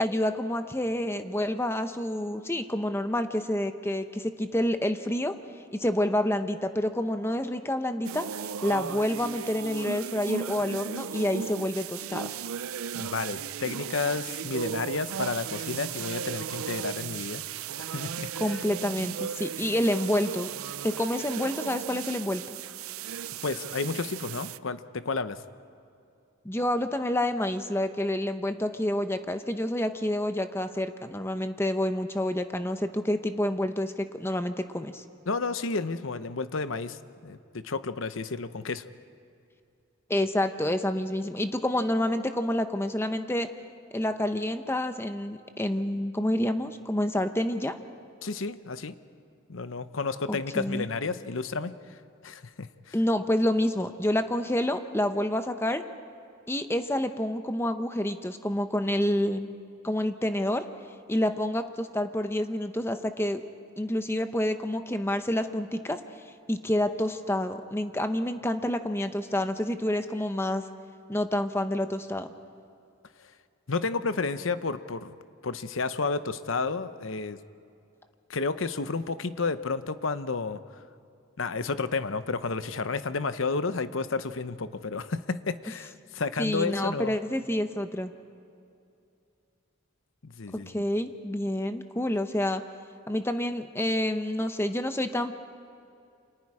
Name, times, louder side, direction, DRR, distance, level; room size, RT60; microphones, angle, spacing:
voice 1, 0.0-5.3 5.7-8.2 8.6-12.3 18.4-20.5 20.8-22.4 26.4-35.0 40.1-43.5 43.9-47.8 50.3-50.9 52.9-55.8 56.5-59.5 59.8-60.6 61.1-63.4 63.8-66.0 66.5-70.6 71.1-72.3 86.4-88.1 90.7-92.6 93.1-95.3, left 1 dB, 10° left, 8 dB, 0.8 m, -28 dB
sound 1, 8.0-24.6, right 8 dB, 90° right, 0.5 m, -36 dB
voice 2, 12.9-17.4 17.8-18.6 23.4-25.4 35.3-38.8 48.2-48.9 49.5-51.7 52.2-53.0 73.7-75.1 75.4-77.4 78.3-80.6 81.4-87.1 90.2-90.8, left 4 dB, 70° left, 12 dB, 0.8 m, -31 dB
29.0 x 26.0 x 4.9 m, 2.5 s
head